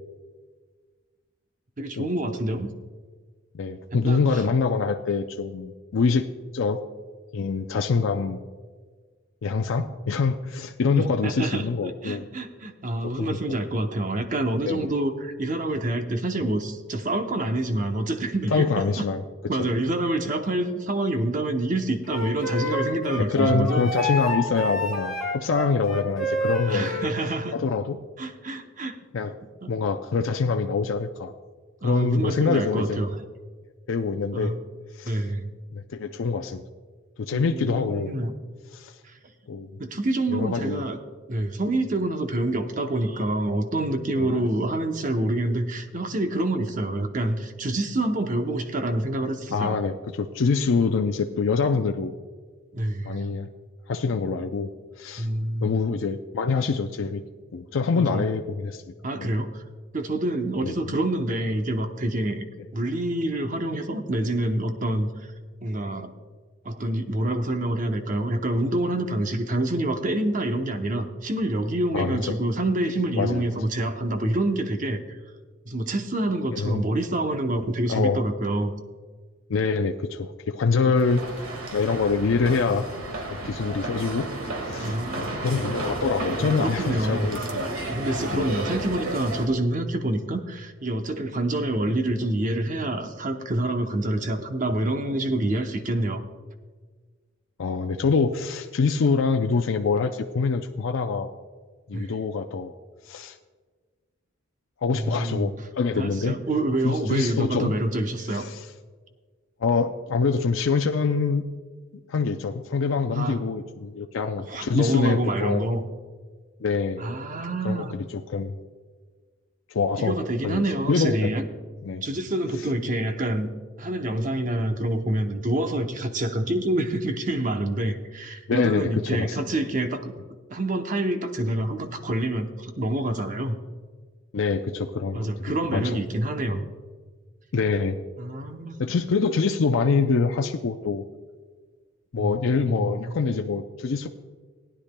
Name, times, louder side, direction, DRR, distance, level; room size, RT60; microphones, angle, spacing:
voice 1, 1.8-2.7 3.9-4.2 10.9-19.1 19.5-23.9 26.6-27.6 28.2-29.0 29.6-29.7 31.8-33.2 34.3-34.6 35.0-35.5 37.3-38.4 39.0-39.1 39.8-41.0 41.3-49.8 52.7-53.3 55.2-55.8 57.9-58.3 59.0-59.6 59.9-62.4 62.7-65.3 65.6-66.1 66.6-75.2 75.7-78.7 80.8-81.0 84.8-85.6 86.4-87.3 87.9-96.2 101.9-102.1 104.9-105.5 105.9-108.5 113.1-113.5 114.4-115.8 117.0-117.9 120.0-121.4 122.0-130.1 130.5-133.6 135.1-136.6 138.2-138.8 142.2-142.4 142.6-143.2, right 1 dB, 40° right, 6 dB, 0.7 m, -27 dB
voice 2, 3.5-6.3 6.5-6.8 7.3-8.4 9.4-12.3 13.0-13.4 14.6-14.9 18.5-19.2 19.6-19.7 23.2-26.9 27.5-28.0 29.1-29.3 29.7-31.3 31.8-33.0 33.9-34.5 35.0-35.2 35.7-36.6 37.2-38.1 38.7-38.9 39.5-39.7 40.3-40.8 44.2-44.5 49.5-52.1 53.0-53.5 53.9-54.7 55.0-55.3 55.6-57.2 57.5-58.8 59.2-59.3 60.6-60.7 71.9-72.4 73.2-73.4 76.5-76.8 77.9-78.2 79.5-81.2 81.7-82.9 83.4-84.3 84.7-87.7 88.3-88.6 97.6-101.3 101.9-102.7 103.1-103.4 104.8-106.4 106.8-107.8 108.3-108.6 109.6-111.5 112.1-115.6 116.6-117.0 117.6-118.0 118.3-118.6 119.7-120.2 120.4-121.3 121.8-122.0 128.5-129.4 134.3-135.3 135.7-136.0 137.5-138.0 138.8-141.0 142.1-144.1, left 4 dB, 70° left, 4 dB, 0.5 m, -25 dB
Wind instrument woodwind instrument, 22.1-27.1, equal, ahead, 2.5 m, -28 dB
sound 1, 80.9-89.5, right 2 dB, 90° right, 1.5 m, -32 dB
18.5 x 9.9 x 2.2 m, 1.5 s
head